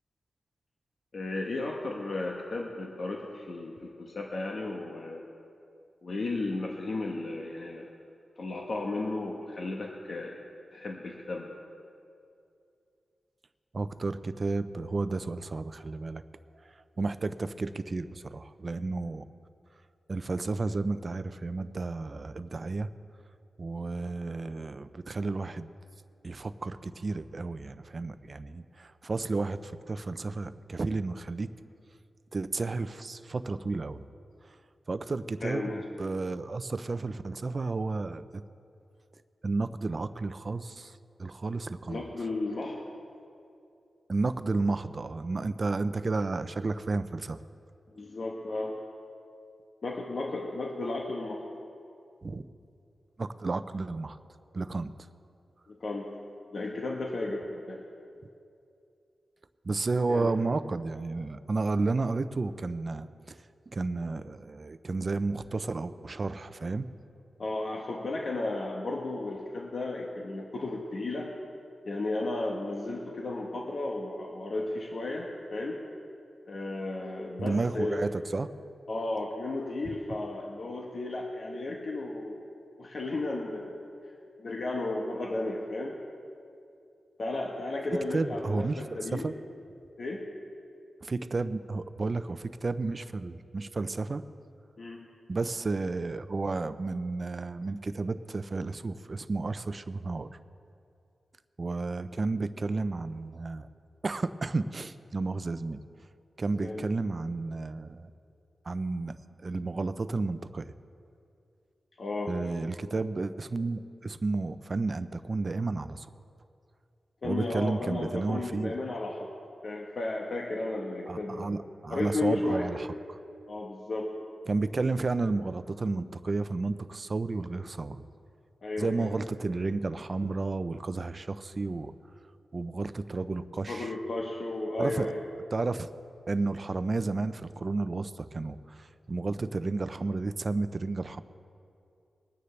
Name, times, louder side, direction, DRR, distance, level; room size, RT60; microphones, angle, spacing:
voice 1, 1.1-5.3 6.0-7.9 8.4-10.4 10.7-11.6 35.4-35.8 41.9-42.8 47.9-48.8 49.8-51.5 55.7-56.1 56.5-57.8 60.1-60.3 67.4-71.3 71.8-75.8 76.5-78.0 78.9-82.4 82.8-83.8 84.4-86.0 87.2-89.3 90.0-90.3 94.8-95.1 106.5-106.9 112.0-112.4 117.2-119.3 119.6-121.5 121.9-122.7 123.5-124.1 128.6-129.1 133.7-135.2, left 2 dB, 65° left, 0 dB, 1.1 m, -34 dB
voice 2, 13.7-16.2 16.7-19.3 20.1-22.9 23.6-25.7 26.2-31.5 32.3-34.1 34.5-34.6 34.9-38.4 39.4-42.1 44.1-47.4 52.2-52.5 53.2-54.2 54.5-54.9 59.6-63.4 63.7-66.9 77.4-78.5 88.1-88.8 89.1-89.3 91.0-94.2 95.3-100.3 101.6-103.7 104.0-105.8 106.4-108.1 108.7-110.7 112.3-116.1 117.2-118.7 121.1-123.2 124.5-128.0 128.8-131.9 132.5-133.9 134.8-135.1 135.5-135.9 136.3-141.2, right 3 dB, 50° right, 12 dB, 0.6 m, -32 dB
21.5 x 9.4 x 3.3 m, 2.5 s
cardioid pair, 55°, 0 cm